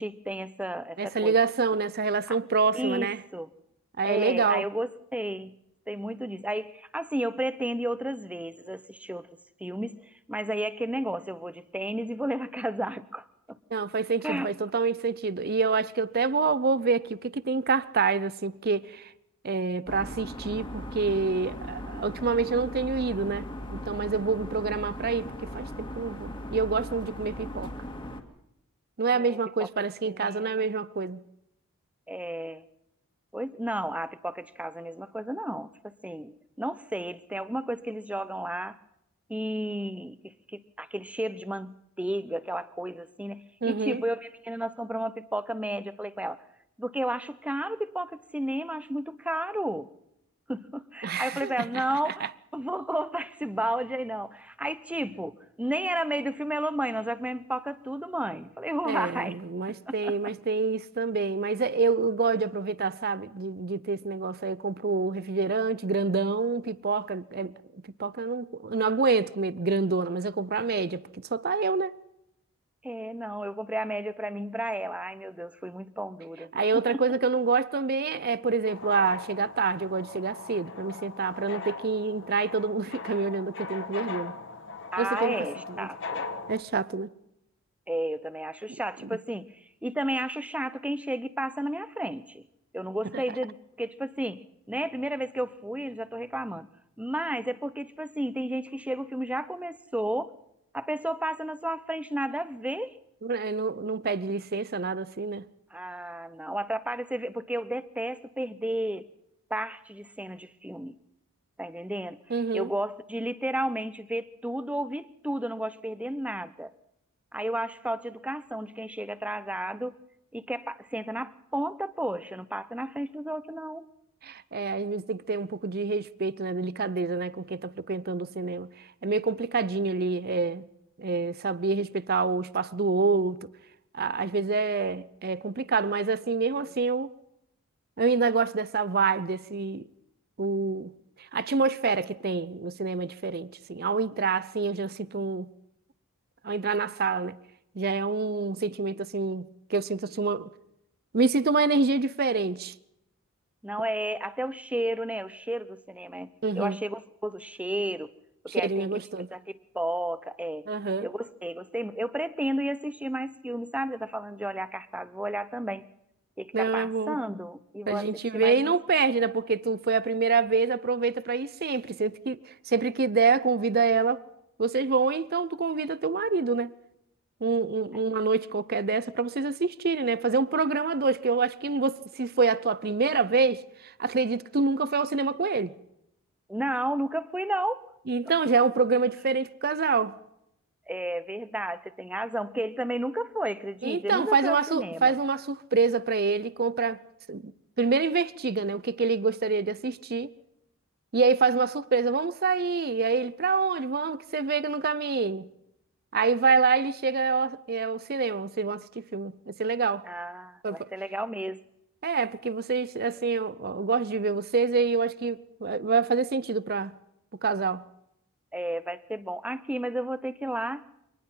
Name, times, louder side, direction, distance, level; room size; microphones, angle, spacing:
voice 1, 0.0-1.3 2.3-2.4 2.7-3.5 4.0-5.5 5.9-9.3 9.6-9.9 10.3-13.2 14.2-14.5 29.1-29.7 30.0-30.7 32.1-32.6 33.3-38.8 39.3-46.4 46.8-49.9 50.5-52.2 52.5-59.4 59.7-60.1 72.8-76.5 76.9-77.2 84.9-86.2 87.9-89.5 89.8-92.4 92.7-94.4 94.7-96.7 97.0-100.3 100.7-103.0 105.7-109.1 109.5-110.9 111.6-112.2 112.5-116.7 117.3-119.9 120.3-123.9 153.6-156.3 156.6-158.1 158.5-158.9 159.3-160.7 161.0-165.8 166.4-168.1 168.3-168.6 186.5-187.9 190.9-195.2 210.0-211.6 218.5-220.8, right 1 dB, 5° right, 0.8 m, -32 dB
voice 2, 1.0-3.2 4.0-4.7 13.7-19.1 19.4-27.7 29.0-31.2 43.6-44.0 51.0-52.3 58.8-67.5 68.0-71.9 76.5-84.3 85.0-85.9 86.5-87.1 93.1-93.2 103.2-105.5 112.3-112.7 124.2-128.7 129.0-130.7 131.0-133.5 133.9-137.1 138.0-139.8 140.4-140.9 141.3-145.5 146.4-147.4 147.7-150.5 151.1-152.7 156.4-156.8 158.6-159.3 160.7-161.1 166.5-167.2 167.9-174.2 174.6-176.7 177.4-185.7 188.1-190.2 193.8-197.0 197.3-197.5 197.8-200.3 201.1-205.5 206.1-210.1 210.6-210.9 212.0-217.0 217.4-217.8, right 4 dB, 45° right, 0.7 m, -26 dB
sound 1, 19.9-28.2, left 1 dB, 20° left, 2.0 m, -39 dB
sound 2, 78.6-86.6, left 4 dB, 55° left, 1.4 m, -39 dB
24.5 x 19.5 x 5.7 m
head